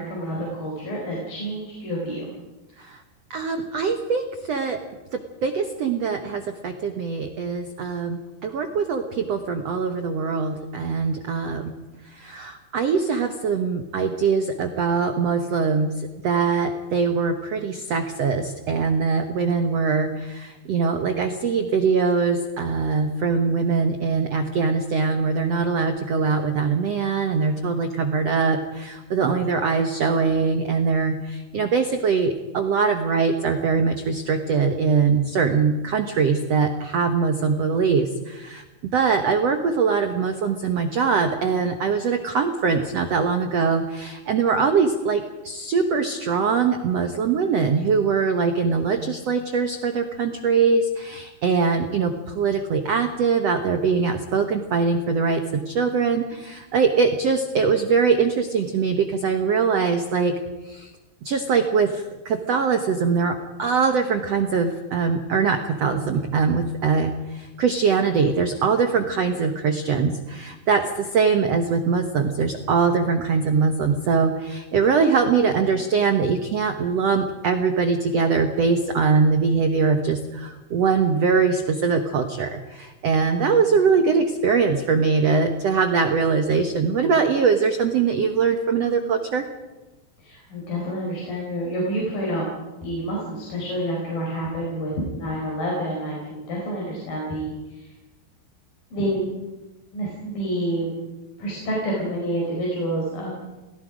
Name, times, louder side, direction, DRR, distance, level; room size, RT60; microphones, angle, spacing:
voice 1, 0.0-2.3 90.2-92.5 92.8-97.9 98.9-99.3 99.9-100.9 101.4-103.3, right 1 dB, 55° left, -2 dB, 6.5 m, -28 dB
voice 2, 3.3-4.8 5.4-11.7 12.1-38.6 38.9-60.3 60.6-60.9 61.2-89.4, right 5 dB, 70° right, 6 dB, 1.5 m, -22 dB
29.0 x 19.5 x 5.1 m, 1.1 s
omnidirectional pair, 4.8 m